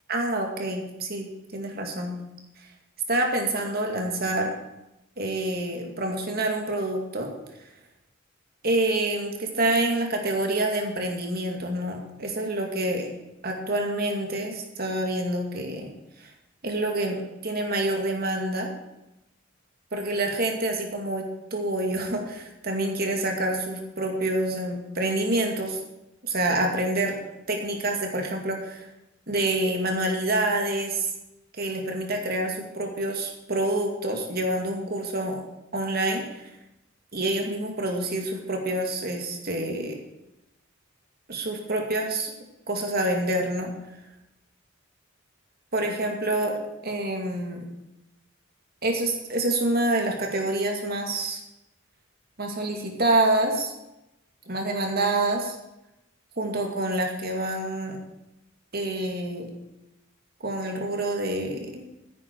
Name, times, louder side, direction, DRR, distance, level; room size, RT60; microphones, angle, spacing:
voice 1, 0.1-2.2 3.1-4.6 5.2-7.3 8.6-13.1 13.4-15.9 16.2-16.3 16.6-18.7 19.9-25.8 26.2-27.2 27.5-28.9 29.3-31.1 31.6-35.4 35.7-36.5 37.1-40.0 41.3-42.3 42.7-43.7 45.7-47.7 48.8-51.4 52.4-53.7 54.5-55.6 56.4-58.0 58.7-59.5 60.4-61.9, right 1 dB, 45° right, 2 dB, 2.3 m, -27 dB
13.5 x 10.0 x 4.7 m, 0.91 s
head